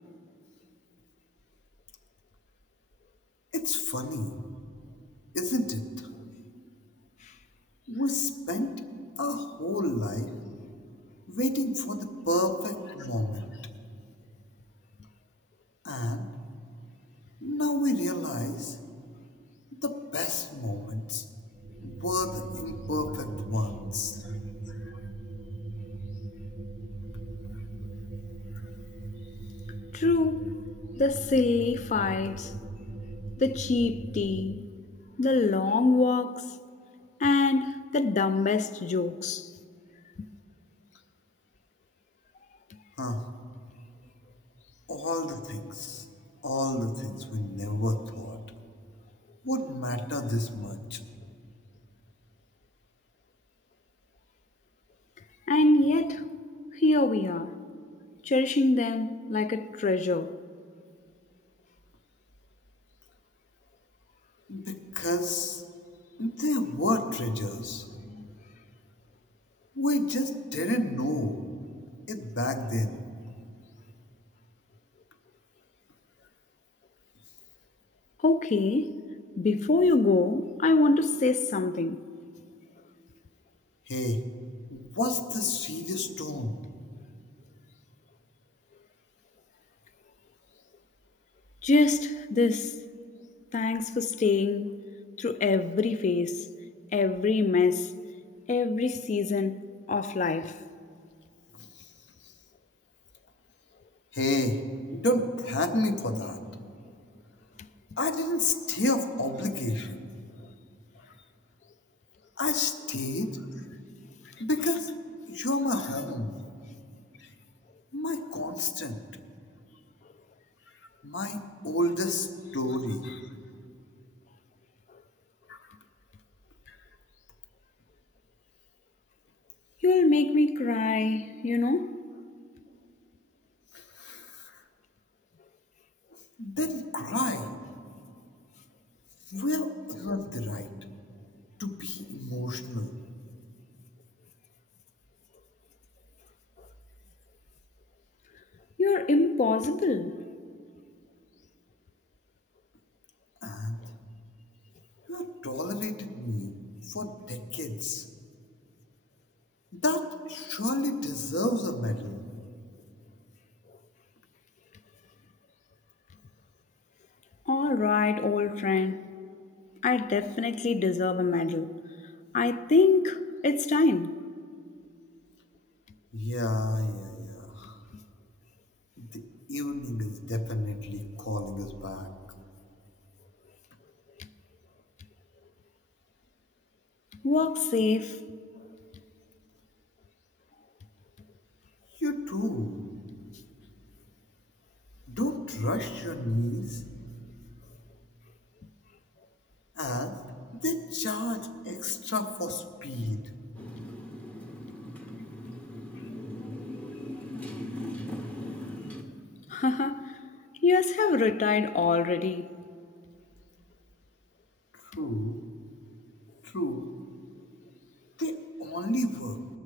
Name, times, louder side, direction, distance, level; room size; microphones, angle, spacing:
voice 1, 3.5-4.4 5.3-6.1 7.9-8.7 9.2-10.3 11.3-13.7 15.8-16.3 17.4-18.8 19.8-21.2 21.8-24.3 24.7-25.0 43.0-43.3 44.9-46.1 46.4-48.4 49.4-51.0 64.5-65.6 66.2-67.9 69.7-71.4 72.1-73.0 83.9-84.2 84.7-86.6 101.8-101.9 104.1-104.6 104.9-106.4 108.0-110.1 110.9-111.1 112.4-113.4 114.4-114.9 115.3-116.3 117.2-117.3 117.9-119.0 121.0-123.3 125.5-125.8 126.7-126.8 133.7-134.6 136.4-137.5 139.3-140.7 141.6-142.9 153.4-153.8 155.1-156.5 156.8-158.0 159.7-162.2 176.1-177.8 179.0-179.2 179.5-182.1 192.0-192.8 195.1-196.8 199.8-200.1 200.6-203.2 205.9-206.0 214.8-215.4 216.4-216.9 218.2-218.3 218.6-219.4, left 1 dB, 70° left, 0.8 m, -30 dB
sound 1, 21.5-34.6, right 2 dB, 40° right, 0.4 m, -40 dB
voice 2, 29.9-30.6 31.0-32.5 33.4-34.7 35.2-36.5 37.2-39.5 55.5-56.3 56.7-57.5 58.3-60.3 68.0-68.3 78.2-78.9 79.4-82.0 91.6-92.7 93.5-94.7 95.2-96.4 96.9-97.9 98.5-99.6 99.9-100.6 129.8-131.9 148.8-150.2 167.5-169.0 169.8-171.7 172.3-174.2 184.2-184.3 187.2-188.2 209.5-210.1 210.6-212.5, left 3 dB, 40° left, 0.3 m, -25 dB
Motorcycle, 203.6-209.0, left 1 dB, 10° left, 0.6 m, -39 dB
19.0 x 6.5 x 4.8 m
head